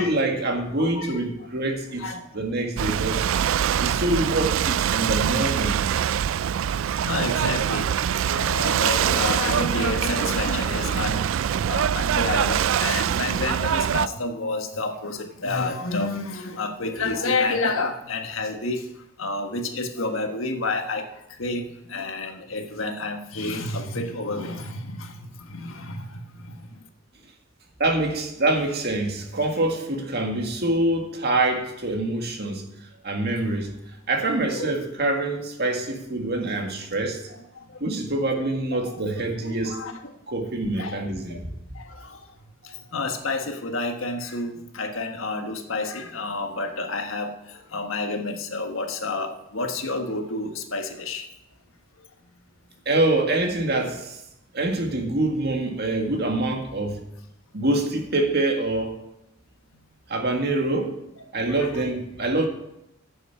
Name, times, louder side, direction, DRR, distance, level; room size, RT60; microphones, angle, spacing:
voice 1, 0.0-3.3 3.8-6.1 27.8-32.6 33.0-33.7 34.1-37.4 37.8-39.8 40.3-41.5 42.6-42.8 52.9-54.2 54.5-57.0 57.5-59.0 60.1-61.0 61.3-62.5, right 2 dB, 55° right, 3 dB, 1.9 m, -25 dB
Ocean / Boat Water vehicle, 2.8-14.1, right 9 dB, 75° right, 0.3 m, -24 dB
voice 2, 3.8-4.5 7.0-7.9 8.3-11.2 11.5-18.8 19.2-21.1 21.4-21.6 21.9-25.1 25.5-26.2 26.5-26.6 34.5-34.7 39.2-40.0 40.8-41.0 41.3-41.4 41.7-42.2 42.9-47.3 47.7-51.3 61.3-61.8, left 3 dB, 90° left, 5 dB, 1.4 m, -29 dB
9.3 x 7.1 x 8.4 m, 0.82 s
head